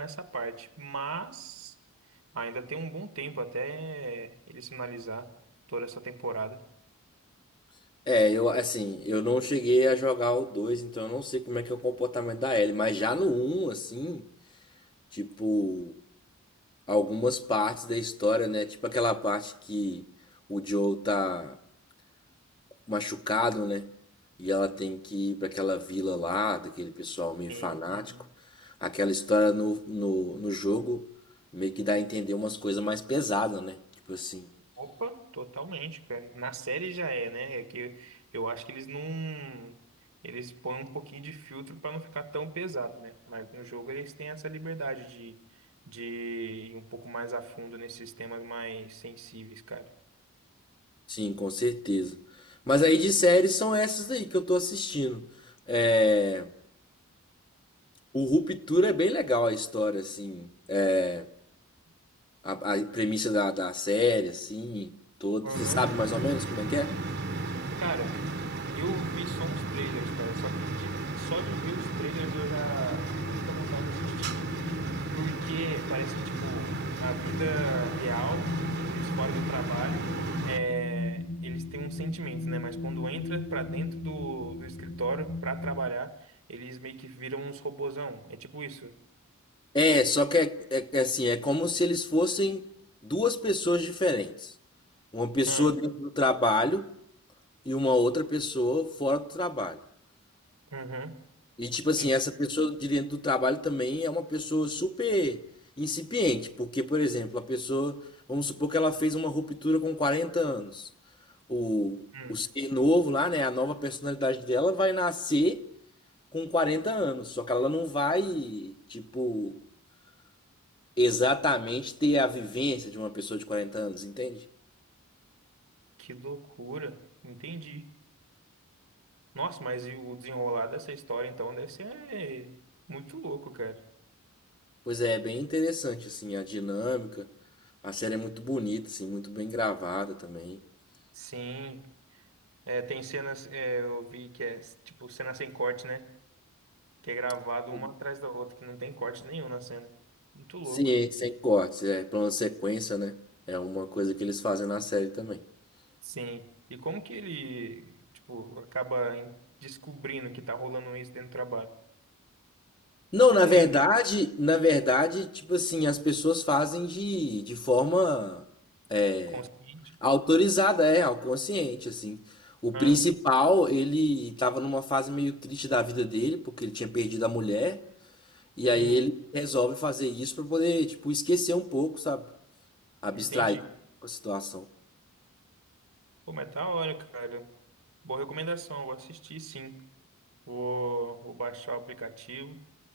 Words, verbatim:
essa parte, mas ainda tem um bom tempo até eles finalizar toda essa temporada. É, eu assim, eu não cheguei a jogar o dois, então eu não sei como é que é o comportamento da Ellie, mas já no um, assim, tipo, algumas partes da história, né? Tipo aquela parte que o Joe tá machucado, né? E ela tem que ir pra aquela vila lá, daquele pessoal meio Sim. fanático. Aquela história no, no, no jogo meio que dá a entender umas coisas mais pesadas, né? Tipo assim. Opa, totalmente, cara. Na série já é, né? É que eu acho que eles não. Eles põem um pouquinho de filtro pra não ficar tão pesado, né? Mas no jogo eles têm essa liberdade de, de ir um pouco mais a fundo nesses temas mais sensíveis, cara. Sim, com certeza. Mas aí de séries são essas aí que eu tô assistindo. É, o Ruptura é bem legal a história, assim. É, a, a premissa da, da série, assim, toda. Você Uhum. sabe mais ou menos como é que é? Cara, eu vi só uns trailers, cara. Só que de- só de ver os trailers eu já fico à vontade de assistir. Porque parece que, tipo, na vida real, eles fora do trabalho, é, eles têm uns sentimentos, né? Mas quando entra pra dentro do, do escritório pra trabalhar, eles meio que viram uns robozão. É tipo isso. É, só que é, é- é assim, é como se eles fossem duas pessoas diferentes. Uma pessoa Hum, dentro do trabalho e uma outra pessoa fora do trabalho. uhum. E tipo assim, essa pessoa de dentro do trabalho também é uma pessoa super incipiente, porque, por exemplo, a pessoa, vamos supor que ela fez uma ruptura com quarenta anos. O, o Hum, ser novo lá, né, a nova personalidade dela vai nascer com quarenta anos, só que ela não vai, tipo, exatamente ter a vivência de uma pessoa de quarenta anos, entende? que loucura. Entendi. Nossa, mas e o desenrolar dessa história então deve ser muito louco, cara. Pois é, é bem interessante, assim, a dinâmica. A série é muito bonita, assim, muito bem gravada também. Sim. É, tem cenas, é, eu vi que é tipo cena sem corte, né? Que é gravado uma atrás da outra, que não tem corte nenhum na cena. Muito louco. Sim, sem cortes, é plano de sequência, né? É uma coisa que eles fazem na série também. Sim. E como que ele, tipo, acaba em- descobrindo que tá rolando isso dentro do trabalho? Não, na verdade, na verdade, tipo assim, as pessoas fazem de, de forma é, Consciente? autorizada, é, ao consciente, assim. O Ah, principal, ele estava numa fase meio triste da vida dele, porque ele tinha perdido a mulher, e aí uhum, ele resolve fazer isso para poder, tipo, esquecer um pouco, sabe? Abstrair entendi. a situação. Pô, mas da hora, cara. Boa recomendação, vou assistir sim. Vou, vou baixar o aplicativo.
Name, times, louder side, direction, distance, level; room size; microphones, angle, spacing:
voice 1, 0.0-1.7 2.3-5.3 5.7-6.6 27.5-28.2 34.8-39.8 40.2-45.4 45.9-49.9 65.4-65.8 67.8-68.2 68.7-74.7 75.1-78.5 78.8-80.1 80.4-88.9 95.5-95.7 100.7-101.1 102.0-102.1 112.1-112.4 126.0-127.9 129.3-132.5 132.9-133.8 141.1-141.8 142.7-146.0 147.0-149.9 150.3-150.8 156.0-159.3 159.6-161.7 163.4-163.7 169.3-169.8 172.7-173.0 178.7-179.0 183.1-183.6 186.3-187.5 188.0-189.7 190.5-192.6, right 3 dB, 75° right, 1.8 m, -36 dB
voice 2, 8.1-14.2 15.1-15.9 16.9-20.0 20.5-21.6 22.9-23.9 24.4-28.1 28.6-31.0 31.5-33.8 34.1-34.5 51.1-52.2 52.7-55.2 55.7-56.5 58.1-61.3 62.4-64.9 65.2-66.9 89.7-92.6 93.0-94.5 95.1-96.9 97.6-99.8 101.6-105.4 105.8-108.0 108.3-110.9 111.5-112.0 112.3-115.6 116.3-119.6 121.0-124.4 134.9-137.3 137.8-140.6 150.7-153.1 153.5-155.4 163.1-168.4 168.9-169.4 170.0-177.8 178.6-182.2 183.0-183.6 184.0-184.7, left 1 dB, 20° left, 1.0 m, -27 dB
sound 1, 65.5-80.6, right 2 dB, 50° right, 1.2 m, -34 dB
sound 2, 73.2-85.9, left 2 dB, 70° left, 0.9 m, -37 dB
29.0 x 16.5 x 9.1 m
head